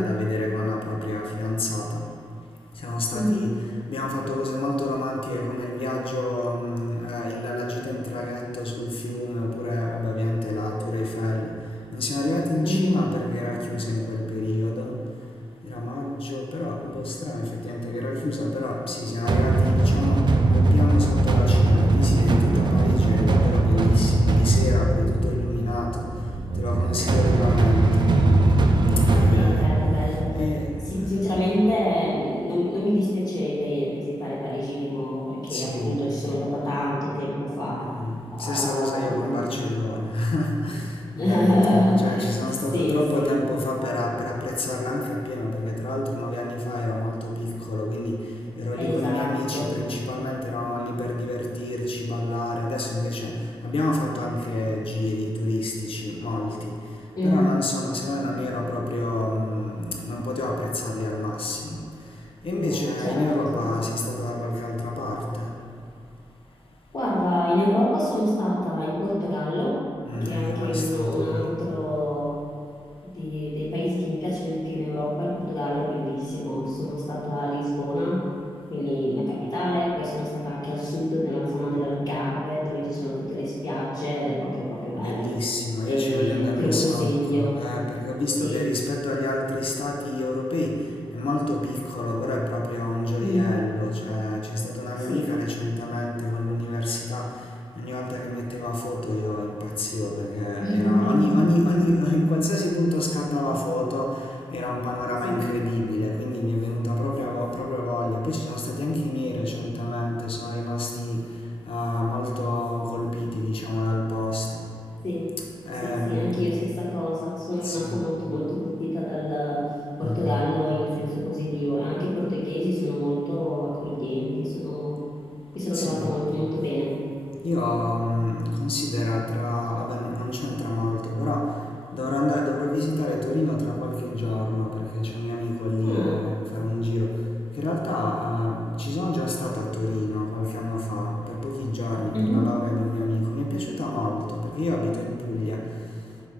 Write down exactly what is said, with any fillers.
da vedere con la propria fidanzata. Siamo stati, abbiamo fatto cose molto romantiche come il viaggio, eh, la gita in traghetto sul fiume, oppure ovviamente la Tour Eiffel. Non siamo arrivati in cima perché era chiusa in quel periodo, era maggio, però un po' strano effettivamente che era chiusa, però sì, siamo arrivati, diciamo, abbiamo sotto la cima, lì si vede tutta Parigi, è davvero bellissimo, di sera è tutto illuminato, te lo consiglio veramente. Sì, sinceramente non, non mi dispiacerebbe visitare Parigi di nuovo, perché sì, appunto ci sono stato tanto tempo fa. Stessa cosa io con Barcellona. Cioè ci sono stato sì, troppo sì. tempo fa per, per apprezzarla anche appieno, perché tra l'altro nove anni fa ero molto piccolo, quindi ero lì con gli amici, principalmente eravamo lì per divertirci, ballare. Adesso invece abbiamo fatto anche giri turistici, molti, mm. però insomma secondo me non ero proprio, non potevo apprezzarli al massimo. E invece in Europa sei stata da qualche altra parte? Guarda, in Europa sono stata in Portogallo, che è anche un altro di- dei paesi che mi piace di più in Europa. Il Portogallo è bellissimo. Sono stata a Lisbona, quindi la capitale, poi sono stata anche al sud, nella zona dell'Algarve, dove ci sono tutte le spiagge, ed è proprio proprio bello. Bellissimo, io ci voglio andare Te lo un sacco, consiglio. eh, perché ho visto che Sì. rispetto agli altri stati europei è molto piccolo, però è proprio un Mm. gioiello. Cioè, c'è stata una mia amica Sì. recentemente con l'università, ogni volta che metteva foto io impazzivo, perché era ogni, ogni, ogni, in qualsiasi punto scattava foto era un panorama incredibile, quindi mi è venuta proprio, proprio voglia. Poi ci sono stati anche i miei recentemente, sono rimasti ah, molto colpiti, diciamo, dal posto. Sì, sì, sì, Eh, anche io stessa cosa. Sono rimasta sì. molto molto colpita dal Portogallo in senso positivo. Anche i portoghesi sono molto accoglienti, sono, mi sono Sì. trovata molto molto bene. Io mm, considero tra, vabbè non c'entra molto, però dovrò andare, dovrò visitare Torino tra qualche giorno perché c'è un mio amico lì e Mm. fare un giro. Che in realtà eh, ci sono già stato a Torino qualche anno fa, per pochi giorni, per la Mhm. laurea di un mio amico. Mi è piaciuta molto perché io abito in Puglia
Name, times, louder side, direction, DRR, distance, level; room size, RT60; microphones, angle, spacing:
voice 1, 0.0-2.0 2.8-3.5 3.9-11.5 11.9-14.9 15.6-26.0 26.6-28.0 29.0-29.7 30.3-31.0 35.5-36.0 37.7-48.2 48.6-53.3 53.6-56.7 57.2-61.8 62.4-65.5 70.0-71.5 85.0-90.7 91.1-97.3 97.8-111.2 111.7-114.6 115.7-116.3 117.6-118.0 120.0-120.5 125.7-126.1 127.4-131.4 131.9-137.1 137.5-145.6, left 1 dB, 85° left, 0 dB, 0.7 m, -28 dB
voice 2, 3.1-3.5 12.6-13.0 25.5-25.6 29.3-30.3 30.9-37.8 38.3-39.5 41.2-42.3 42.7-43.4 48.8-49.7 57.1-57.6 62.5-63.6 66.9-69.8 70.3-72.4 73.0-78.2 78.7-85.3 85.9-87.6 88.4-88.7 93.2-93.6 95.0-95.3 100.6-101.4 105.2-105.5 115.0-115.3 115.8-119.6 120.0-125.0 125.5-126.9 135.8-136.2 142.1-142.5, left 1 dB, 45° left, -9 dB, 1.2 m, -26 dB
sound 1, 19.3-31.2, right 2 dB, 60° right, 0.5 m, -20 dB
5.4 x 4.9 x 4.7 m, 2.5 s
wide cardioid pair, 125°, 9 cm